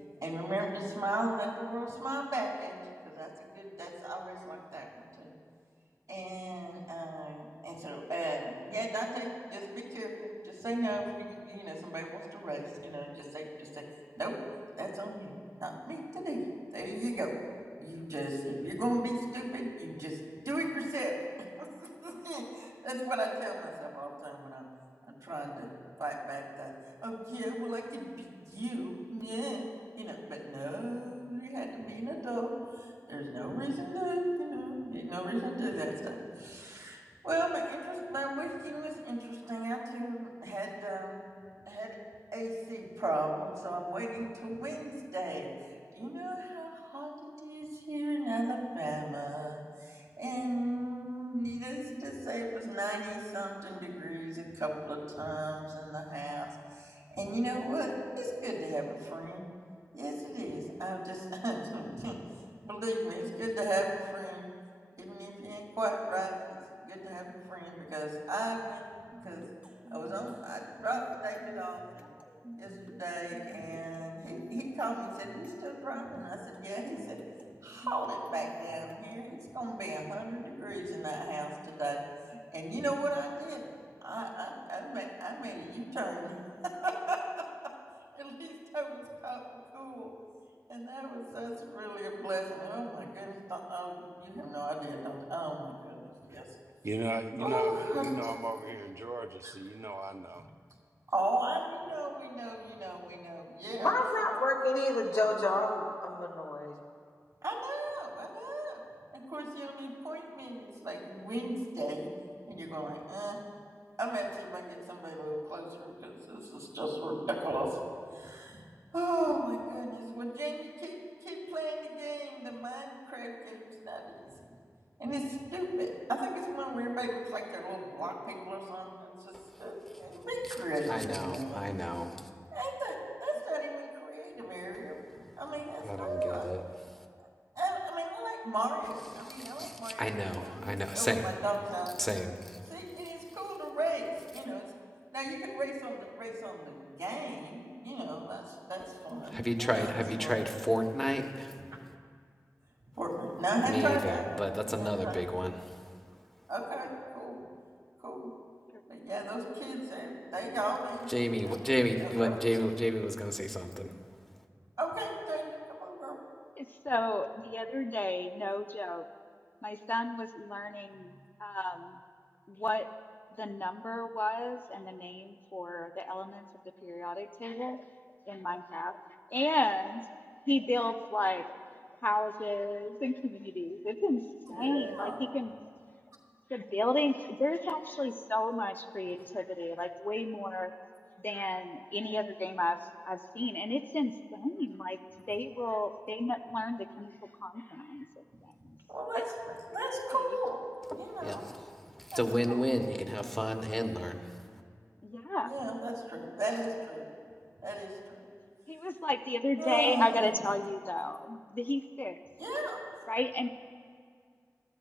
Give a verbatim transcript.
And remember to smile, let the world smile back at you, because that's a good, that's I always like that one too. And, uh, and so, uh, yeah, not to, just be careful, just say no, if you, you know, somebody wants to race, you know, just say, just say, nope, that's on you, not me today. There you go. You just, if you're going to be stupid, you just do it yourself. That's what I tell myself all the time when I'm, I'm trying to fight back that, oh yeah, well I can be you, yeah. You know, but no, you had to be an adult. There's no reason to, you know, there's no reason to do that stuff. Well, my interest, my weekend was interesting. I too had um, had A C problems, so I'm waiting till Wednesday. Do you know how hot it is here in Alabama? And needless to say, it was ninety something degrees a couple of times in the house. And you know what? It's good to have a friend. Yes, it is. I just, believe me, it's good to have a friend. Even if you ain't quite right, it's good to have a friend, because I, because I was on, I dropped David off yesterday, and he, he called me and said, you still driving? I said, yeah. He said, haul it back down here. It's going to be one hundred degrees in that house today. And you know what I did? I, I, I, made, I made a U-turn. At least I was cool. And that was that's really a blessing. Oh my goodness, oh, you have no idea. Don't, oh my goodness, yes. You know, you know, oh. you know I'm over here in Georgia, so you know I know. Oh, I know, we know, you know, we know. Yeah. Mine's not working either, JoJo. I'm annoyed. I know, I know. Of course, you know, the appointment's like Wednesday, and you're going, eh. I'm actually going to get somebody a little closer, because this is just ridiculous. Oh my goodness. Well, Jamie, keep, keep playing the game. The Minecraft game's not easy. And it's stupid. I think it's one where everybody looks like they're little block people or something. It's just uh, it's creative. I know, I know. That's not, that's not even creative area. I mean, that's I don't get it. I, I mean, I like Mario. I mean, I like Mario. I know, I know. Same. Same. Race, you know. Now you can race on the race on the game, you know. That's that's fun. Have you tried? Have you tried Fortnite? Fortnite. No, I haven't tried that. But that's another big one. Okay, cool, cool. But yeah, those kids, they, they got me. Jamie, Jamie, what? Jamie, Jamie was gonna say something. Okay, Jamie, come on, girl. So the other day, no joke, my son was learning um, what the number was and the name for the elements of the periodic table in Minecraft, and he builds like houses and communities. It's insane. Like he can, the building, there's actually so much creativity, like way more than any other game I've I've seen, and it's insane. Like they will, they learn the chemical compounds of things. Well, that's that's cool. Yeah. yeah. It's a win-win. You can have fun and learn. Yeah. Yeah, that's true. That is true. That is true. He was like the other day, I gotta tell you though, that he's six. Yeah. Right? And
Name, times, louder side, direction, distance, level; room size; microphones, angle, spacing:
voice 1, 0.2-2.8 3.0-5.3 6.1-13.8 14.2-14.3 14.8-15.3 15.6-16.4 16.7-17.3 17.8-20.2 20.4-21.1 21.6-24.7 25.1-25.7 26.0-29.6 30.0-41.2 41.7-42.0 42.3-59.4 59.9-62.2 62.6-64.5 65.0-68.8 69.2-69.4 69.9-72.1 72.6-77.2 77.6-82.0 82.3-83.6 84.0-86.3 86.6-87.4 88.1-90.1 90.7-96.5 97.4-98.3 99.4-99.5 101.1-103.9 107.4-108.8 109.1-112.1 112.5-113.4 114.0-117.8 118.1-118.6 118.9-124.4 125.0-131.6 132.5-133.0 133.2-135.0 135.4-136.5 137.6-141.9 142.7-144.7 145.1-150.4 153.0-155.2 156.5-156.9 157.1-157.3 158.0-158.3 158.9-161.7 162.0-162.4 164.8-166.2 171.1-171.2 184.5-185.2 198.9-200.6 201.0-201.5 202.1-202.7 205.4-207.0 207.6-208.2 209.6-210.3 212.4-213.0, right 1 dB, 75° right, 2.1 m, -37 dB
sound 1, 69.1-79.4, equal, 25° right, 1.0 m, -50 dB
voice 2, 96.8-100.5, right 2 dB, 50° right, 0.5 m, -37 dB
voice 3, 103.8-106.7, left 1 dB, 80° left, 1.9 m, -30 dB
voice 4, 130.8-132.3 135.8-137.0 139.1-141.2 142.0-142.8 149.3-151.9 153.7-156.0 161.1-164.0 200.9-204.4, equal, 5° left, 1.0 m, -33 dB
voice 5, 166.6-169.0 169.6-171.1 171.4-172.0 172.5-172.9 173.3-176.4 176.8-177.8 178.3-179.0 179.3-180.0 180.5-181.5 182.0-184.2 184.5-185.5 186.5-190.7 191.2-195.0 195.3-197.1 197.4-198.1 198.4-198.8 205.0-205.5 208.7-212.2 213.1-213.5, left 1 dB, 35° left, 0.5 m, -33 dB
21.0 x 13.5 x 2.3 m
wide cardioid pair, 45°, 6 cm